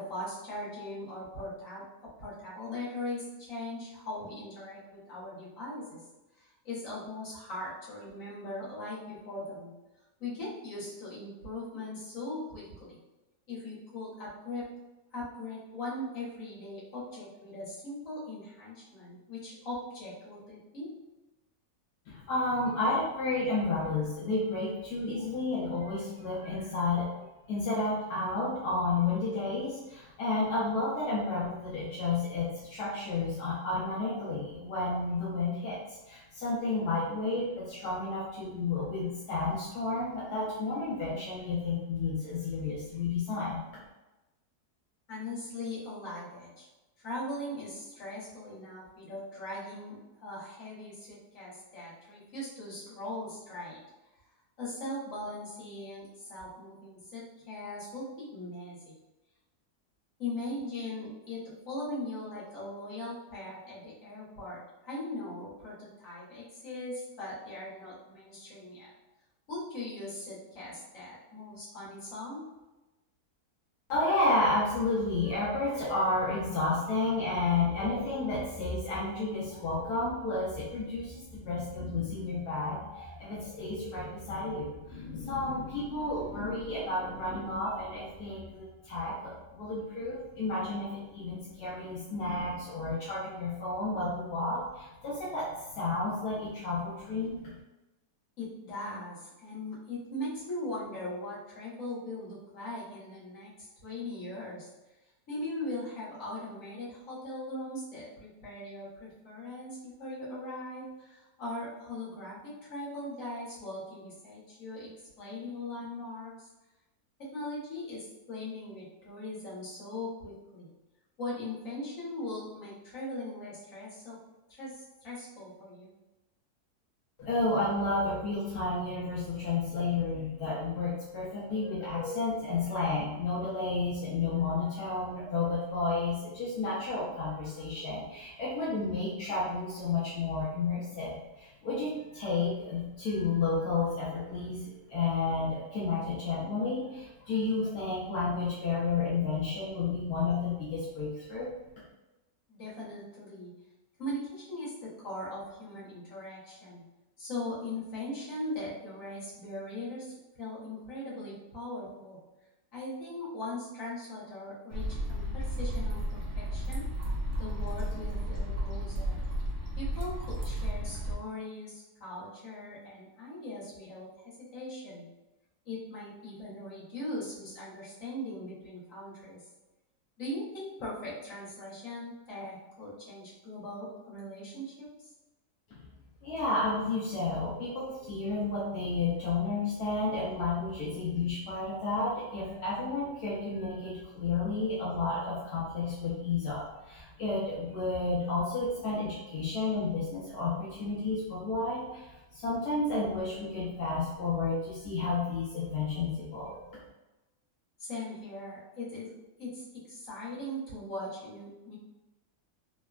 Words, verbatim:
fast charging or porta- portable batteries change how we interact with our devices. It's almost hard to remember life before them. We get used to improvements so quickly. If we could upgrade upgrade one everyday object with a simple enhancement, which object would it be? Um, I'd upgrade umbrellas. They break too easily and always flip inside inside out out on windy days. And I love that umbrella that adjusts its structures au- automatically when the wind hits. Something lightweight but strong enough to withstand storm. That's one invention you think needs a serious redesign. Honestly, a luggage. Traveling is stressful enough without dragging a heavy suitcase that refuses to roll straight. A self balancing, self moving suitcase would be magic. Imagine it following you like a loyal pet at the airport. I know prototype exists, but they are not mainstream yet. Would you use suitcase that moves on its own? Oh yeah, absolutely. Airports are exhausting and anything that saves energy is welcome. Plus, it reduces the risk of losing your bag if it stays right beside you. Some people worry about it running off, and I think the tech will improve. Imagine if it even carries snacks or charging your phone while you walk. Doesn't that sounds like a travel dream? It does, and it makes me wonder what travel will look like in the next twenty years. Maybe we will have automated hotel rooms that prepare your preference before you arrive, or holographic travel guides walking beside you explaining landmarks. Technology is blending with tourism so quickly. What invention would make traveling less stressful, stress, stressful for you? Oh, I love a real time universal translator that works perfectly with accents and slang. No delays, no monotone, robot voice, just natural conversation. It would make traveling so much more immersive. Would you take to locals effortlessly and connect gently? Do you think language barrier invention would be one of the biggest breakthrough? Definitely. Communication is the core of human interaction. So, invention that erase barriers feel incredibly powerful. I think once translator reach conversational perfection, the world will feel closer. People could share stories, culture, and ideas without hesitation. It might even reduce misunderstanding between countries. Do you think perfect translation tech could change global relationships? Yeah, I believe so. People fear what they don't understand, and language is a huge part of that. If everyone could communicate clearly, a lot of conflicts would ease up. It would also expand education and business opportunities worldwide. Sometimes I wish we could fast forward to see how these inventions evolve. Same here. It is it's exciting to watch new, new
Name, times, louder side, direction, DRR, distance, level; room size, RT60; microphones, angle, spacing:
voice 1, 0.0-6.0 6.4-9.7 10.2-13.0 13.5-14.7 15.1-20.9 45.1-46.7 47.0-53.8 54.6-58.9 60.2-68.9 69.5-72.4 98.4-104.7 105.3-114.9 115.2-116.5 117.2-120.7 121.2-124.2 124.6-125.9 152.5-153.5 154.0-156.8 157.2-162.2 162.7-166.8 167.3-169.2 169.8-175.0 175.6-179.4 180.2-184.9 207.8-209.1 209.4-211.7, left 1 dB, 55° left, -9 dB, 1.5 m, -40 dB
voice 2, 22.1-27.2 27.5-43.6 73.9-97.5 127.2-151.5 185.7-185.8 186.2-206.8, left 3 dB, 80° left, -7 dB, 1.2 m, -31 dB
sound 1, 164.7-171.1, equal, 60° right, 0.9 m, -33 dB
3.2 x 2.2 x 2.3 m, 1.0 s
omnidirectional pair, 1.7 m